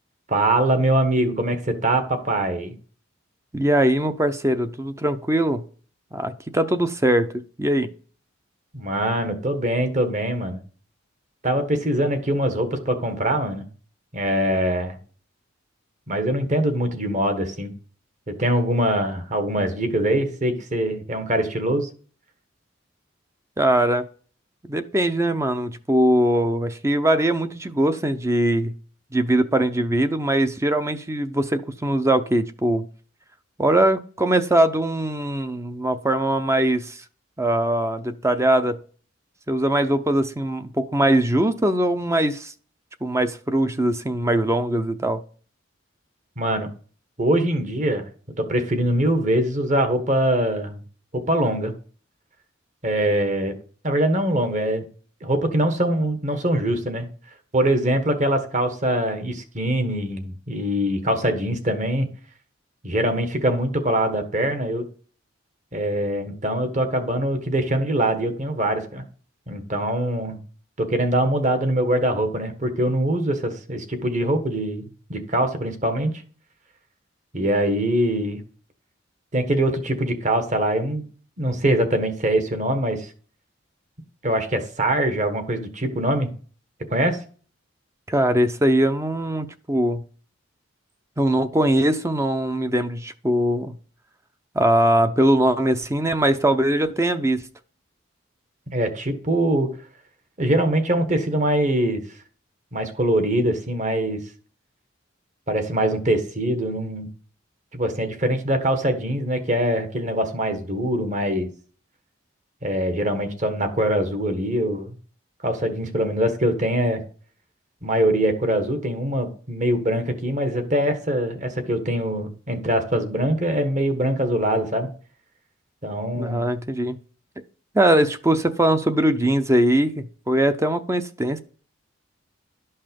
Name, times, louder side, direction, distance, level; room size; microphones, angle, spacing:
voice 1, 0.3-2.7 8.7-10.6 11.4-13.7 14.1-15.0 16.1-17.7 18.3-21.9 46.4-46.7 47.2-48.1 48.4-50.8 51.1-51.7 52.8-53.5 53.8-54.8 55.2-57.1 57.5-62.1 62.8-64.9 65.7-69.0 69.5-70.4 70.8-76.1 77.3-78.4 79.3-81.0 81.4-83.1 84.2-86.3 86.9-87.2 98.7-99.7 100.4-102.0 102.7-104.2 105.5-107.1 107.7-111.5 112.6-114.9 115.4-117.0 117.8-124.9 125.8-126.4, right 1 dB, 35° right, 1.4 m, -23 dB
voice 2, 3.5-5.6 6.1-7.3 7.6-7.9 23.6-24.0 24.7-28.7 29.1-32.9 33.6-37.0 37.4-38.8 39.5-42.5 43.0-45.2 88.1-90.0 91.2-93.7 94.5-97.4 126.2-127.0 127.7-131.4, right 1 dB, 15° right, 0.6 m, -21 dB
12.0 x 5.6 x 5.3 m
head